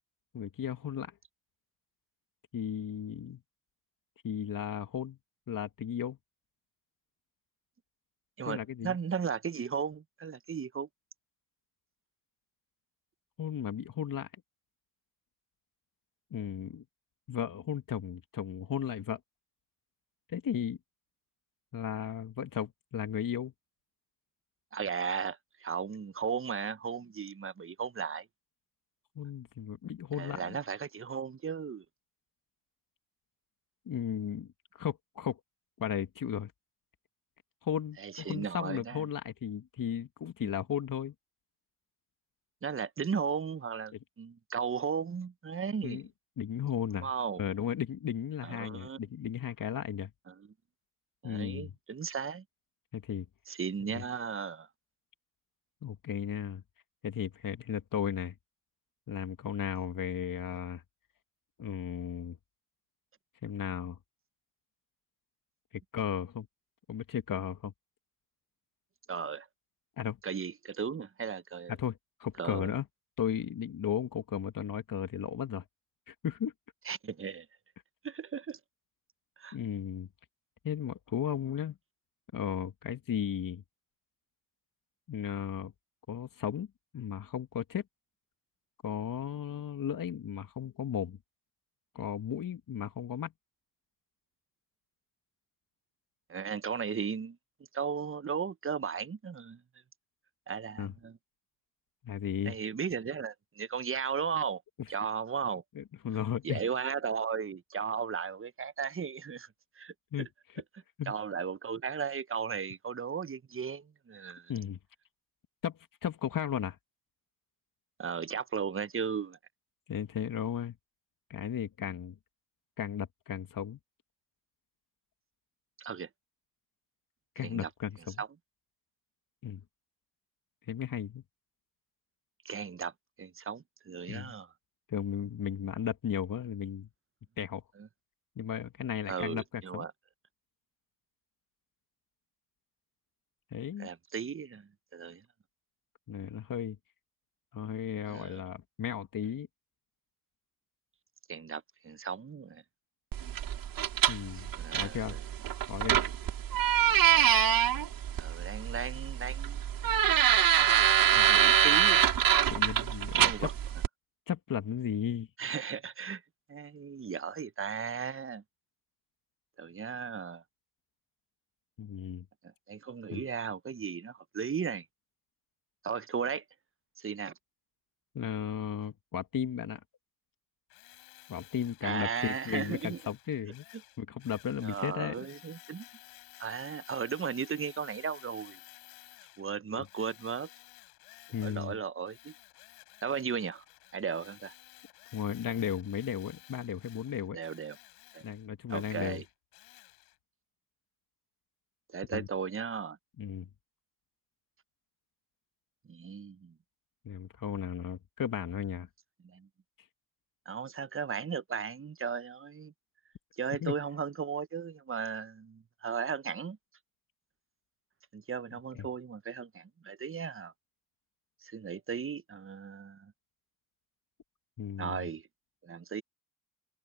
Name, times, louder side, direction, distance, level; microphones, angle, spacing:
voice 1, 0.3-1.1 2.5-3.4 4.2-5.2 5.5-6.2 8.5-9.0 13.4-14.3 16.3-16.8 17.3-19.2 20.3-20.8 21.7-23.5 29.2-30.6 33.9-35.4 35.8-36.5 37.6-41.1 45.8-46.0 46.4-47.1 47.4-50.1 51.2-51.7 52.9-53.3 53.9-54.0 55.8-56.6 57.0-58.3 59.1-60.8 61.6-62.4 63.4-64.0 65.9-66.5 66.9-67.7 70.0-70.2 71.7-72.9 73.2-75.6 76.1-76.5 79.5-80.1 80.6-81.7 82.3-83.6 85.1-85.7 86.1-86.7 86.9-87.8 88.8-91.2 91.9-93.3 100.8-100.9 102.0-102.5 105.7-106.6 110.1-110.3 111.0-111.1 114.5-114.8 115.6-116.8 119.9-120.8 121.3-122.1 122.8-123.8 127.4-128.2 129.4-129.6 130.7-131.2 134.1-134.3 134.9-136.9 137.4-137.6 138.4-139.9 143.5-143.9 146.1-146.8 147.5-149.5 154.1-155.2 155.7-156.0 161.2-161.3 162.5-163.5 164.3-165.3 171.8-172.2 173.1-173.2 178.1-179.8 181.3-183.6 184.0-185.1 189.7-189.9 191.3-191.8 195.1-197.4 198.2-199.2 202.1-202.3 203.2-203.5 207.0-208.9 213.6-213.7 218.8-218.9 224.6-225.1, left 9 dB, 50° left, 2.2 m, -35 dB
voice 2, 8.4-10.9 24.7-28.2 30.1-31.8 38.0-39.0 42.6-46.0 47.0-47.4 48.4-49.0 50.3-50.5 51.2-52.4 53.5-54.7 69.1-69.5 70.2-71.8 72.4-72.7 76.8-77.5 78.0-78.6 79.4-79.6 96.3-97.4 97.7-99.6 100.5-101.2 102.4-104.6 104.9-105.6 106.4-109.5 109.8-110.3 111.1-114.5 118.0-119.4 125.8-126.1 127.4-127.7 128.2-128.3 132.4-132.9 133.2-134.5 139.1-139.9 143.8-145.2 148.1-148.4 151.3-152.6 154.4-155.2 157.1-157.3 158.2-159.6 161.1-162.1 163.2-163.5 165.4-166.2 166.5-168.4 169.6-170.4 172.4-174.8 175.8-176.4 177.0-177.3 181.8-183.0 184.6-185.9 186.4-188.6 189.4-190.5 191.4-192.3 193.0-193.6 193.9-194.5 197.3-197.8 198.1-198.2 198.7-199.2 201.9-203.0 205.9-206.5 209.2-209.5 210.4-212.7 213.4-216.6 218.1-220.5 221.4-223.1 224.8-225.2 225.6-226.0, right 6 dB, 30° right, 1.2 m, -36 dB
sound 1, 153.1-163.9, right 10 dB, 55° right, 1.4 m, -25 dB
Tools, 180.7-189.5 189.8-191.8 192.0-200.2, left 37 dB, 85° left, 5.6 m, -55 dB
hypercardioid pair, 55°, 42 cm